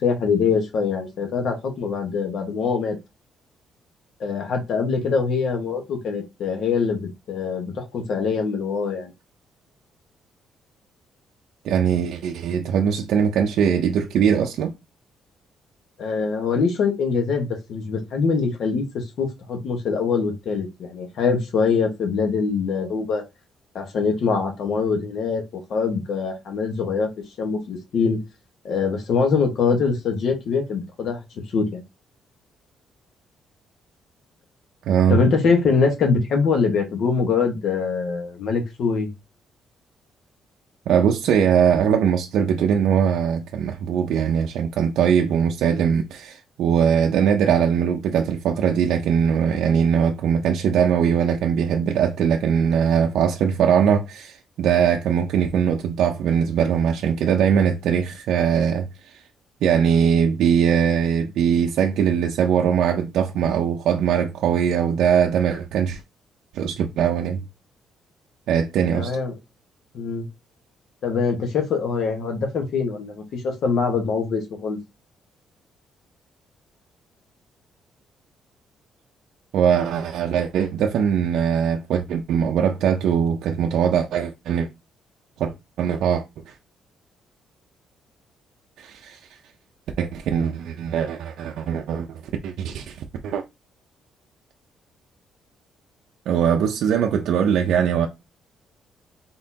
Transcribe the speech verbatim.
شخصية حديدية شوية يعني اشتريتها تحت حكم بعد بعد ما هو مات. آه، حتى قبل كده وهي مراته كانت آه، هي اللي بت آه، بتحكم فعليا من وراه يعني. يعني تحتمس التاني ما كانش ليه دور كبير أصلا. آه، هو ليه شوية إنجازات بس مش بالحجم اللي يخليه في صفوف تحتمس الأول والتالت، يعني حارب شوية في بلاد النوبة عشان يطمع تمرد هناك، وخرج آه، حملات صغيرة في الشام وفلسطين. آه، بس معظم القرارات الاستراتيجية الكبيرة كانت بتاخدها حتشبسوت يعني. طب اه. أنت شايف الناس كانت بتحبه ولا بيعتبروه مجرد آه، ملك سوري؟ آه، بص، هي أغلب المصادر بتقول إن هو كان محبوب يعني عشان كان طيب ومسالم، وده نادر على الملوك بتاعت الفترة دي. لكن يعني إن هو ما كانش دموي ولا كان بيحب القتل. لكن آه، في عصر الفراعنة ده كان ممكن يكون نقطة ضعف بالنسبة لهم. عشان كده دايما التاريخ آه، يعني بي بيسجل اللي ساب وراه معابد ضخمة أو خاض معارك قوية، وده ده ما كانش الأسلوب الأول يعني، آه، التاني قصدي. تمام. مم. طب أنت شايف هو يعني هو اتدفن فين ولا مفيش أصلا معبد معروف باسمه خالص؟ هو غالبا دفن آه، في وجه المقبرة بتاعته كانت متواضعة يعني، مقارنة. لكن آه، مفيش. هو بص، زي ما كنت بقول لك يعني، هو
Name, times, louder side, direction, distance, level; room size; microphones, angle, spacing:
voice 1, 0.0-3.0 4.2-9.1 16.0-23.3 23.7-25.4 25.7-27.1 27.4-28.2 28.6-31.2 31.5-31.8 35.1-39.1 68.9-69.3 69.9-70.3 71.0-74.8, left 5 dB, 50° left, 1.1 m, -23 dB
voice 2, 11.6-14.7 34.9-35.2 40.9-59.2 59.6-66.0 66.5-67.4 68.5-69.1 79.5-84.7 85.4-86.5 88.8-89.2 90.0-93.0 93.2-93.4 96.3-98.1, right 8 dB, 70° right, 0.5 m, -21 dB
4.2 x 3.8 x 2.7 m
cardioid pair, 180°, 0 cm